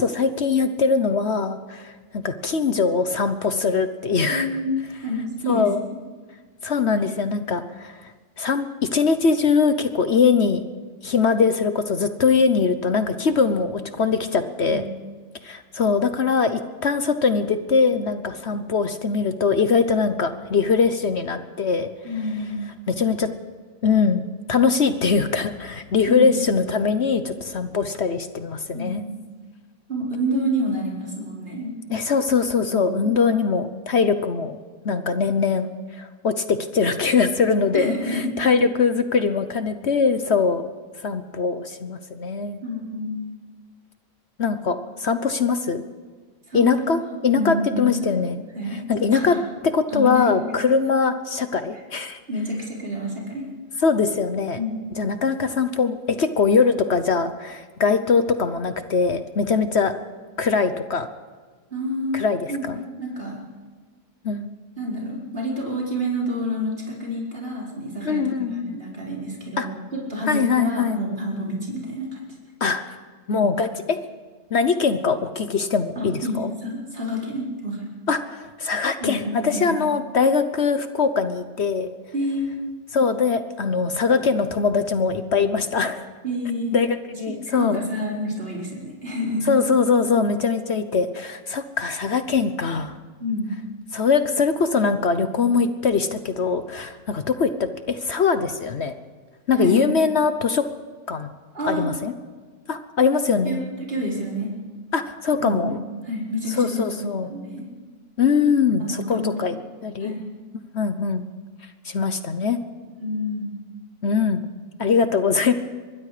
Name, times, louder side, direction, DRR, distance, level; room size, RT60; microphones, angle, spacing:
voice 1, 0.0-4.5 5.5-5.8 6.6-8.1 8.4-10.6 11.0-14.8 15.4-21.9 22.9-23.3 23.8-29.0 31.9-34.6 34.8-40.7 41.0-42.6 44.4-45.8 46.5-48.4 48.7-49.4 49.7-52.2 53.8-54.6 55.0-59.9 60.4-61.1 62.1-62.8 64.2-64.5 68.0-68.8 69.6-69.7 70.3-71.0 72.6-72.8 73.3-74.0 74.5-76.5 78.1-81.9 82.9-86.0 86.7-87.8 89.5-93.0 93.9-98.9 99.5-100.6 101.1-101.3 101.6-102.1 102.7-103.6 104.9-105.8 106.5-107.3 108.2-109.5 109.8-110.1 110.7-111.3 111.8-112.6 114.0-114.4 114.8-115.5, left 5 dB, 55° left, 10 dB, 1.2 m, -22 dB
voice 2, 4.3-4.7 5.0-5.7 14.6-14.9 22.0-22.7 26.1-26.3 28.7-29.2 29.9-31.8 32.7-33.1 37.7-38.4 42.6-43.2 46.5-46.7 47.1-48.1 48.5-49.4 49.9-50.3 52.3-53.4 54.6-54.8 61.7-62.2 62.5-63.4 64.8-72.2 75.9-77.8 79.0-79.7 82.1-82.5 86.2-86.7 87.3-89.5 93.2-93.5 99.5-99.8 101.5-101.9 103.4-104.5 105.4-105.7 106.0-107.7 108.8-109.3 110.0-110.2 113.0-113.5, equal, 45° right, -4 dB, 5.0 m, -28 dB
24.5 x 21.5 x 5.0 m, 1.5 s
omnidirectional pair, 1.4 m